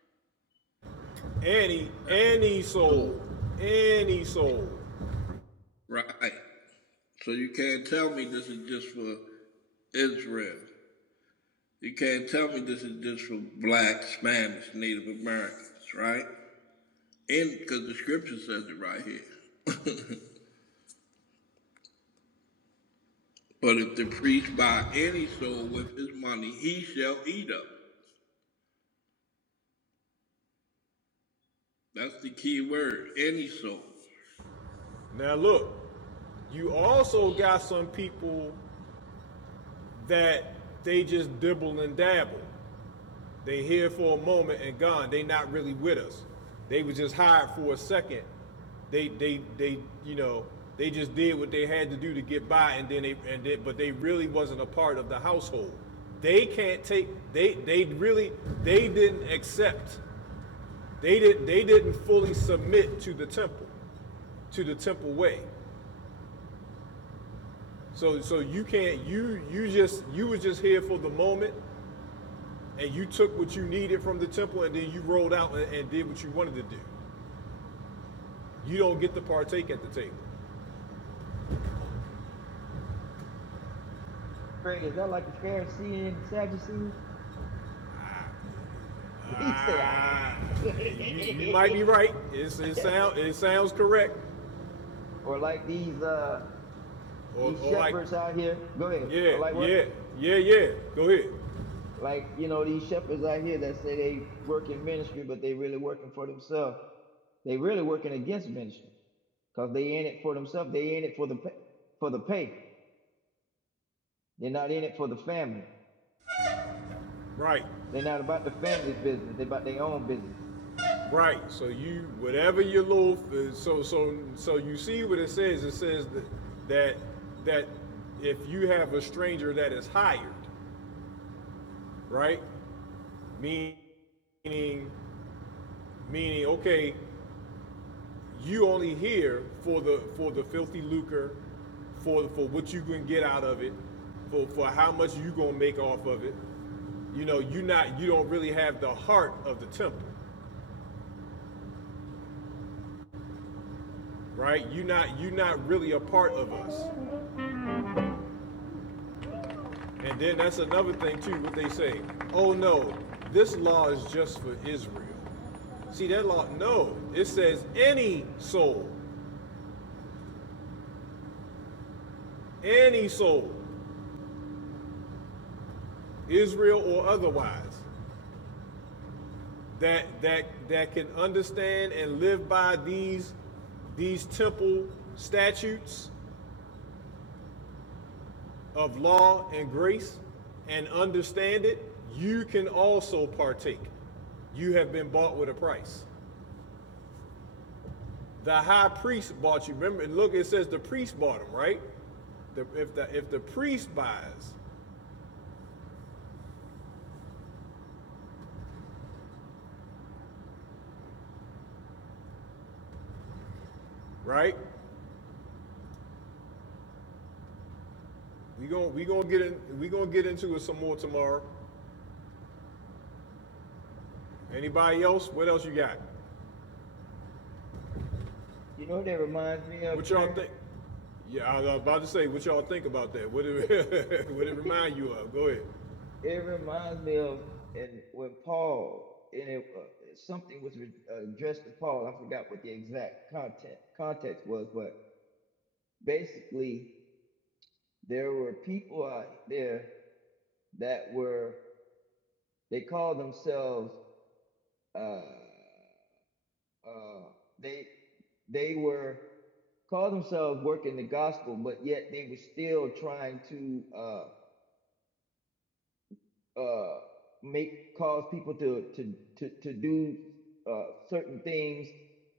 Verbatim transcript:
Any, any soul, any soul. Right. So you can't tell me this is just for Israel. You can't tell me this is just for black, Spanish, Native Americans, right? And because the scripture says it right here. But if the priest buy any soul with his money, he shall eat up. That's the key word, any soul. Now look, you also got some people that they just dibble and dabble. They here for a moment and gone. They not really with us. They was just hired for a second. They they they you know, they just did what they had to do to get by, and then they and they, but they really wasn't a part of the household. They can't take they they really they didn't accept. They didn't they didn't fully submit to the temple, to the temple way. So so you can't you you just you was just here for the moment, and you took what you needed from the temple, and then you rolled out and, and did what you wanted to do. You don't get to partake at the table. Craig, is that like the Pharisees and the Sadducees? Ah, you, you might be right. It's, it sounds it sounds correct. Or like these uh or, these or shepherds like, out here. Go ahead. Yeah, like yeah, yeah, yeah. Go ahead. Like, you know, these shepherds out here that say they work in ministry, but they really working for themselves. They really working against ministry, cause they in it for themselves. They in it for the pay, for the pay. They're not in it for the family. Right. They're not about the family's business. They're about their own business. Right. So you, whatever your little, so so so you see what it says. It says that that that if you have a stranger that is hired, right? Meaning meaning okay, you only here for the for the filthy lucre, for for what you can get out of it, for for how much you gonna make off of it. You know, you not you don't really have the heart of the temple, right? You not you not really a part of us. And then that's another thing too. What they say, oh no, this law is just for Israel. See that law? No, it says any soul, any soul. Israel or otherwise, that that that can understand and live by these these temple statutes of law and grace and understand it, you can also partake. You have been bought with a price. The high priest bought you. Remember, look, it says the priest bought him, right? The, if the if the priest buys, right? We gonna we gonna get in we gonna get into it some more tomorrow. Anybody else? What else you got? You know what that reminds me of? What y'all think? Yeah, I was about to say, what y'all think about that? What it what it remind you of? Go ahead. It reminds me of and when Paul and it, uh, something was addressed to Paul. I forgot what the exact content context was, but basically there were people out there that were, they called themselves uh uh they they were called themselves working the gospel, but yet they were still trying to uh uh make cause people to to to, to do uh certain things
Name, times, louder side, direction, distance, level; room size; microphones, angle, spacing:
voice 1, 0.8-5.4 25.4-25.9 34.4-85.1 85.5-96.1 96.5-98.0 99.0-102.3 103.8-104.1 104.6-104.7 116.4-133.7 134.4-228.9 229.8-236.3, right 3 dB, 65° right, 0.8 m, -29 dB
voice 2, 5.9-6.4 7.2-9.2 9.9-10.6 11.8-15.5 15.8-16.2 17.3-19.3 19.7-20.2 23.6-27.6 31.9-33.8, left 3 dB, 50° left, 1.5 m, -31 dB
voice 3, 84.6-86.9 89.3-91.8 92.8-93.1 95.2-96.5 97.4-99.7 102.0-106.8 107.4-108.8 109.5-111.5 112.0-112.5 114.4-115.6 117.9-120.3 228.8-230.4 234.4-234.7 236.2-237.4 237.7-239.0 239.3-244.9 246.0-246.8 248.1-249.9 250.7-251.5 252.7-253.9 254.9-255.5 256.8-257.3 257.6-257.8 258.5-259.2 259.9-264.3 266.6-267.0 267.4-267.7 268.0-270.2 270.7-271.9, right 1 dB, 20° right, 0.8 m, -34 dB
sound 1, 116.3-117.0 117.8-118.3 118.6-119.0 120.8-121.1, right 2 dB, 35° right, 2.3 m, -32 dB
sound 2, 156.0-168.7, equal, ahead, 1.2 m, -41 dB
23.0 x 19.0 x 9.1 m
head